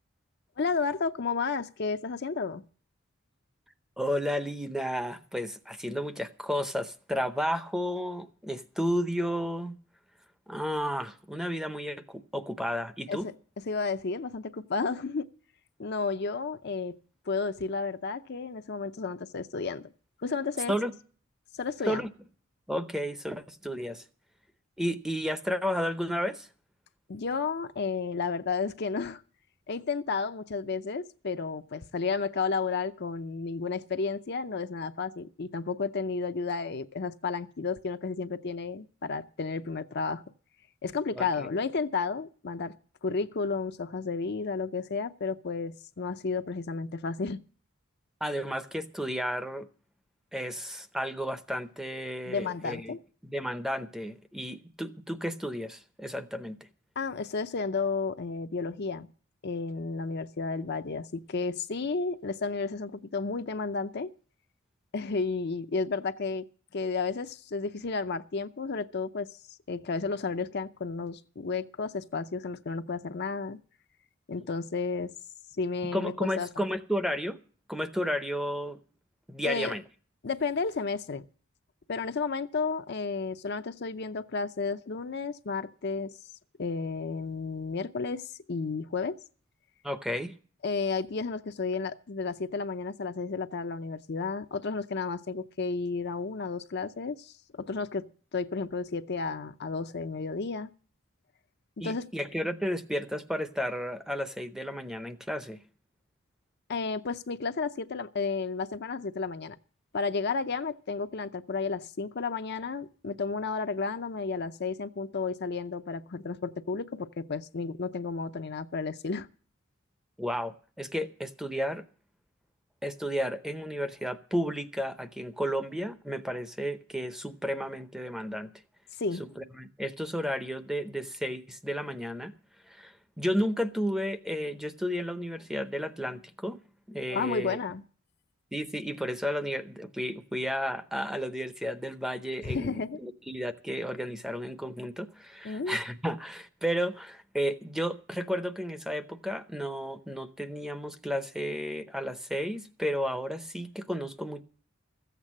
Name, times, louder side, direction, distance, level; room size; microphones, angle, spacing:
voice 1, 0.6-2.6 13.1-13.3 13.7-15.3 15.8-16.9 17.3-19.9 20.2-20.7 21.6-22.0 27.1-29.2 29.7-40.2 40.8-42.7 43.0-47.4 52.3-53.0 57.0-59.1 59.4-64.1 64.9-66.5 66.7-69.3 69.7-73.6 74.3-75.1 75.6-76.6 79.4-79.8 80.2-81.2 81.9-86.1 86.6-89.2 90.6-98.1 98.3-100.7 101.8-102.0 106.7-109.6 109.9-119.3 129.0-129.2 137.1-137.8 142.4-143.0 145.4-145.8, left 4 dB, 55° left, 0.6 m, -32 dB
voice 2, 4.0-9.8 10.5-13.3 20.7-20.9 21.8-22.1 22.7-24.0 24.8-26.5 41.2-41.5 48.2-49.7 50.3-53.0 53.2-56.6 75.9-77.4 77.7-78.8 79.3-79.8 89.8-90.4 101.8-105.6 120.2-121.8 122.8-128.5 129.2-132.3 132.6-136.6 136.9-137.6 138.5-154.4, equal, 5° right, 0.7 m, -32 dB
14.5 x 8.2 x 7.3 m
head